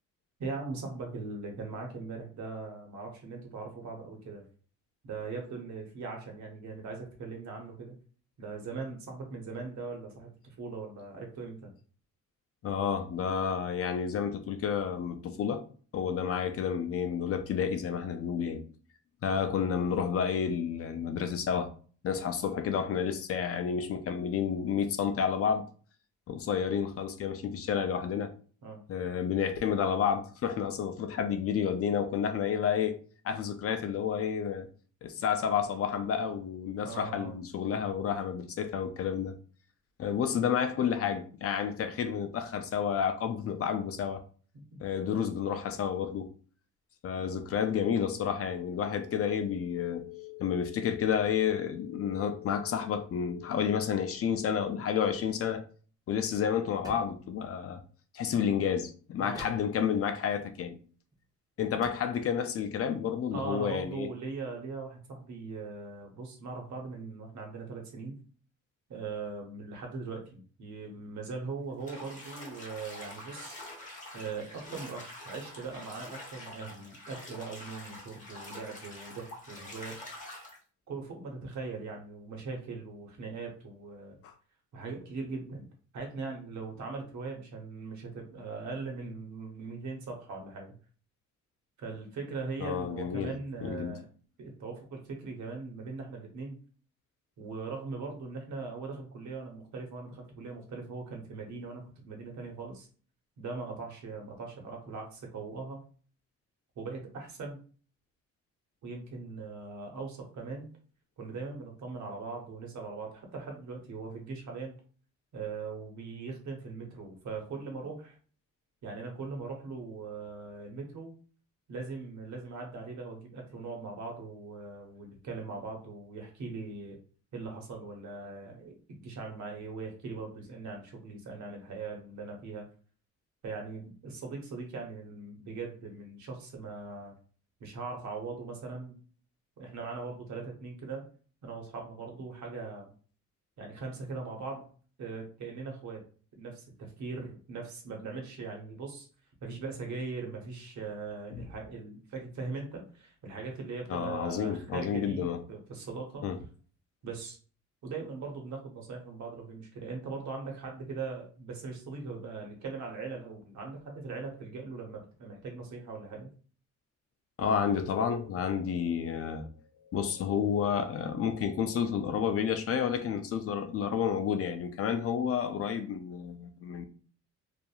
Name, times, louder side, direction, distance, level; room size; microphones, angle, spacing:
voice 1, 0.4-4.5 5.0-8.0 8.4-11.7 28.6-28.8 36.8-37.3 44.5-44.8 59.2-59.4 63.3-68.2 68.9-73.6 74.1-80.0 80.9-84.2 84.7-85.7 85.9-90.7 91.8-94.1 94.4-96.6 97.4-102.9 103.4-105.8 106.8-107.6 108.8-110.7 111.2-114.7 115.3-118.2 118.8-121.1 121.7-127.0 127.3-132.7 133.4-137.1 137.6-139.0 139.6-141.1 141.4-142.9 143.6-144.7 145.0-146.0 146.3-149.1 149.4-156.2 157.0-157.4 157.8-166.3, right 4 dB, 70° right, 1.0 m, -40 dB
voice 2, 12.6-15.6 15.9-18.7 19.2-21.7 22.0-25.7 26.3-28.3 28.9-33.0 33.2-34.7 35.0-39.4 40.0-44.2 44.8-46.3 47.0-55.6 56.1-57.8 58.1-60.8 61.6-64.1 84.2-84.3 92.6-93.4 93.6-94.0 151.3-151.4 153.9-155.4 156.2-156.4 167.4-169.5 169.9-176.9, left 7 dB, 50° left, 0.5 m, -30 dB
sound 1, 56.8-57.3 59.3-59.8 61.1-61.3 61.8-62.2, right 2 dB, 10° right, 0.7 m, -46 dB
Bathtub (filling or washing), 71.8-80.6, left 1 dB, 25° left, 1.1 m, -46 dB
2.7 x 2.4 x 2.3 m
cardioid pair, 90°, 30 cm